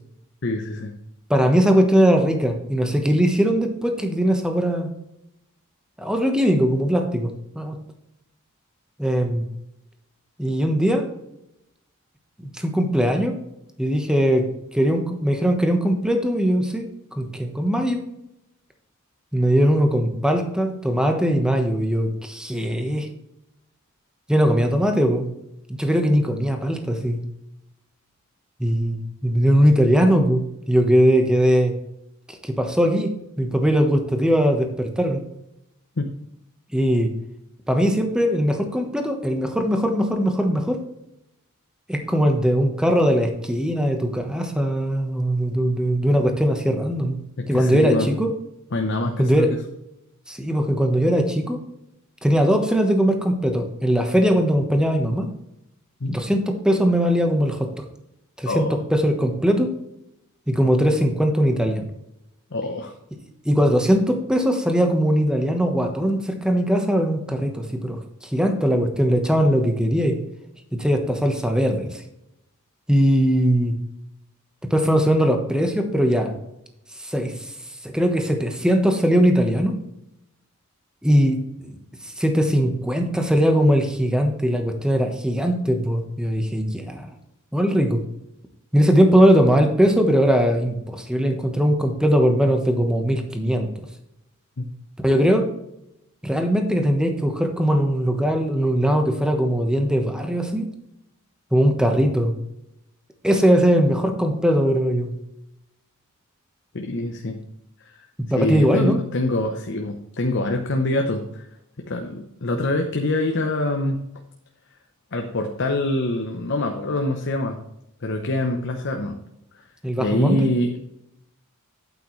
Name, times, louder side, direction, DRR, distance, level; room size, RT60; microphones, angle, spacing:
voice 1, 0.4-0.9 36.0-36.1 47.4-48.1 48.7-49.6 56.0-56.2 58.5-58.7 62.5-62.9 94.6-94.7 106.7-107.4 107.9-108.0 108.4-111.4 111.9-114.0 115.1-117.6 118.0-119.2 120.0-120.7, left 2 dB, 55° left, 4 dB, 0.8 m, -25 dB
voice 2, 1.3-4.9 6.0-7.7 9.0-9.5 10.4-11.0 12.4-13.3 13.8-14.5 14.7-16.9 17.2-18.0 19.3-23.1 24.3-25.3 25.7-27.2 28.6-31.7 32.3-35.2 36.7-37.1 37.7-40.8 41.9-47.2 47.5-48.3 49.2-49.5 50.3-51.6 52.2-55.3 56.1-57.7 58.4-59.7 60.5-61.9 63.2-70.2 70.7-72.0 72.9-73.7 74.7-76.3 77.0-77.5 77.8-79.8 81.0-81.8 82.2-87.1 87.5-88.0 88.7-93.7 95.0-95.4 96.2-100.7 101.5-102.3 103.2-105.1 108.2-109.0 119.8-120.5, equal, 5° right, 5 dB, 1.1 m, -20 dB
8.7 x 8.2 x 3.2 m, 0.83 s
head